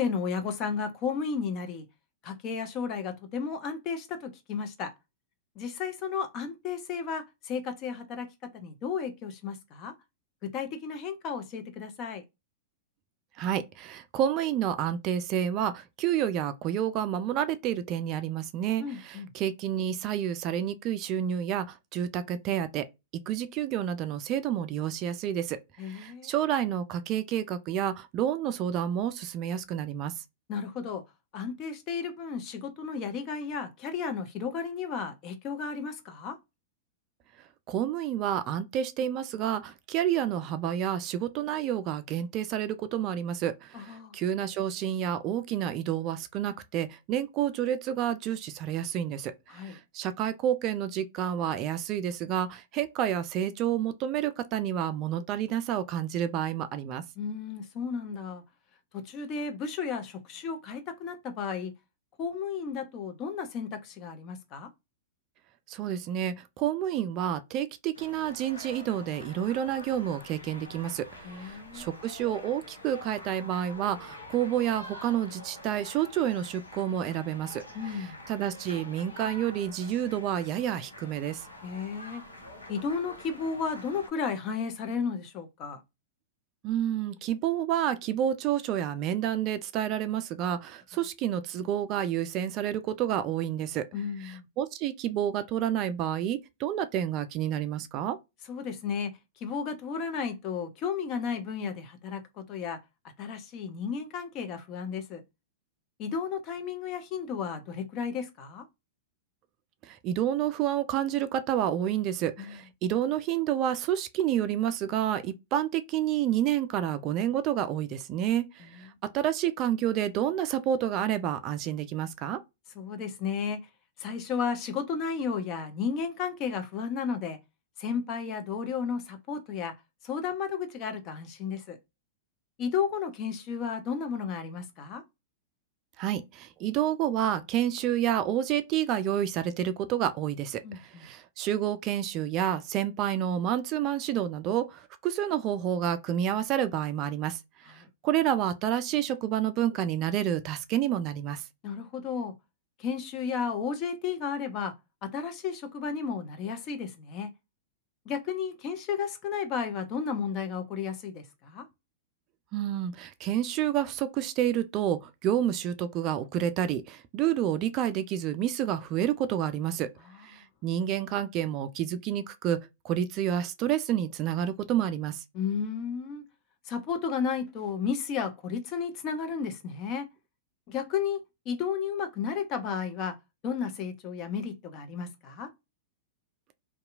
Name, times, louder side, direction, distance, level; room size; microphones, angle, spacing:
voice 1, 0.0-1.8 2.2-4.9 5.6-8.3 8.5-9.9 10.4-12.2 18.8-19.3 25.8-26.3 30.5-31.0 31.3-36.4 43.7-44.2 49.5-49.8 57.2-58.4 58.9-61.7 62.2-64.7 71.2-71.9 77.7-78.2 81.6-82.2 82.7-85.8 93.9-94.5 98.5-99.1 99.4-102.8 103.2-105.2 106.0-108.6 112.4-112.6 118.6-118.8 122.8-123.6 124.0-127.4 127.8-129.7 130.0-131.8 132.6-135.0 140.6-141.0 147.8-147.9 151.6-152.3 152.8-154.7 155.0-157.3 158.1-161.6 170.4-170.5 175.3-176.2 176.7-180.1 180.7-183.1 183.4-185.5, left 6 dB, 35° left, 0.6 m, -33 dB
voice 2, 13.4-22.9 23.1-25.6 25.8-30.2 37.7-57.0 65.7-71.1 71.4-81.4 86.6-93.8 94.2-98.2 109.8-122.4 136.0-147.4 147.7-151.4 162.5-169.9 170.2-175.2, right 10 dB, 40° right, 0.3 m, -29 dB
sound 1, 67.9-84.1, left 1 dB, 85° left, 0.7 m, -47 dB
2.7 x 2.2 x 2.4 m
figure-of-eight pair, 105°, 0 cm